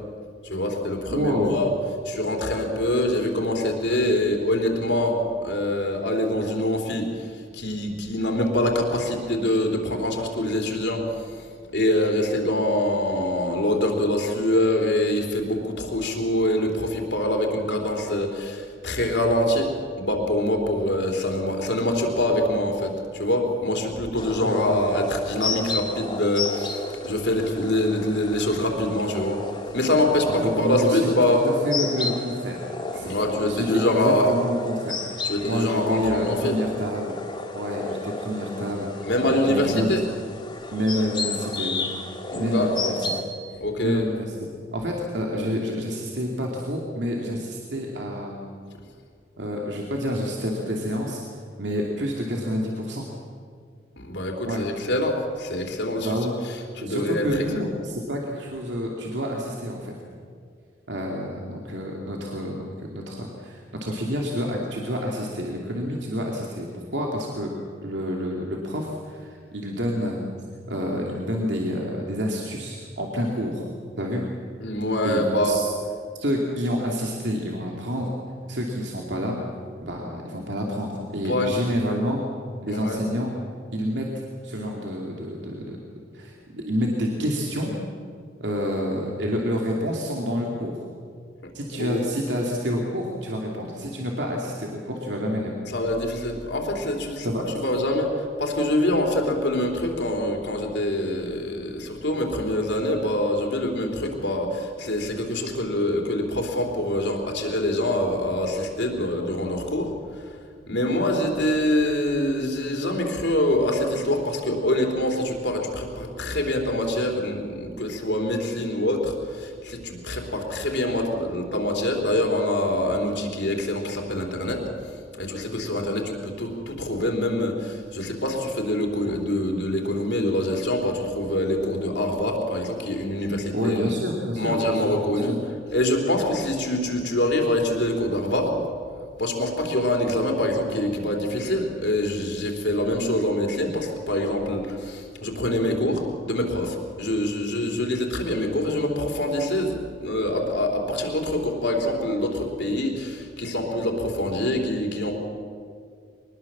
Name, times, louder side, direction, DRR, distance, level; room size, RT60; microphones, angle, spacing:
voice 1, 0.4-1.7 2.1-7.3 7.5-11.2 11.7-19.7 20.0-29.4 29.7-31.4 32.9-34.3 35.2-36.5 39.0-40.0 42.3-42.9 43.6-44.0 54.0-56.1 56.8-57.5 74.6-75.6 81.2-81.5 82.7-83.0 91.7-92.0 95.7-97.3 97.5-98.1 98.4-109.9 110.7-124.6 125.2-133.7 134.4-135.4 135.7-138.6 139.2-155.2, left 1 dB, 70° left, 2 dB, 3.7 m, -25 dB
voice 2, 1.1-1.6 24.2-24.8 30.3-31.1 31.5-32.6 32.9-37.1 37.5-39.9 40.7-41.9 42.3-43.1 43.8-44.3 44.7-48.4 49.4-51.2 51.6-53.1 54.4-54.6 56.0-56.3 56.8-59.9 60.9-67.5 67.8-70.2 70.7-73.6 74.0-74.2 75.0-75.7 76.1-78.1 78.5-79.4 79.8-82.2 82.6-83.3 83.7-84.1 84.4-85.8 86.1-87.8 88.4-90.7 91.5-95.5 97.2-97.6 133.5-134.9 135.3-135.4, equal, 70° right, -1 dB, 2.7 m, -28 dB
sound 1, 24.2-43.2, left 3 dB, 25° left, 1.9 m, -33 dB
23.0 x 20.5 x 7.4 m, 2.2 s
head